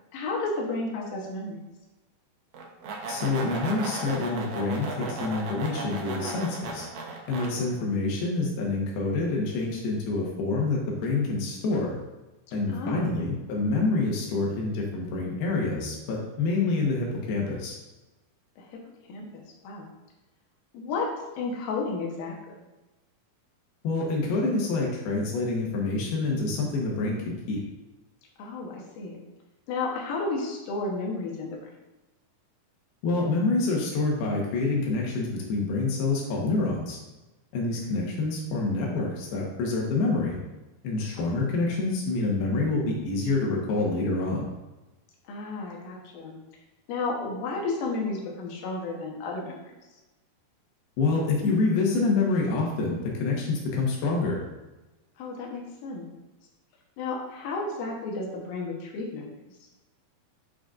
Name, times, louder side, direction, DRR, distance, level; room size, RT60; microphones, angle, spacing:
voice 1, 0.1-1.6 7.6-7.9 12.7-13.1 18.6-18.8 19.1-19.9 20.7-22.6 28.4-29.2 29.7-31.6 41.1-41.5 45.3-46.4 46.9-49.6 55.2-56.1 57.0-59.3, left 3 dB, 75° left, 0 dB, 2.8 m, -32 dB
sound 1, 2.5-7.5, right 3 dB, 70° right, 1.8 m, -35 dB
voice 2, 3.1-6.9 7.3-12.0 12.5-17.8 23.8-27.6 33.0-37.0 37.5-40.4 40.8-44.4 51.0-54.4, left 3 dB, 90° left, -2 dB, 3.3 m, -27 dB
8.1 x 6.3 x 2.5 m, 1.1 s
omnidirectional pair, 4.3 m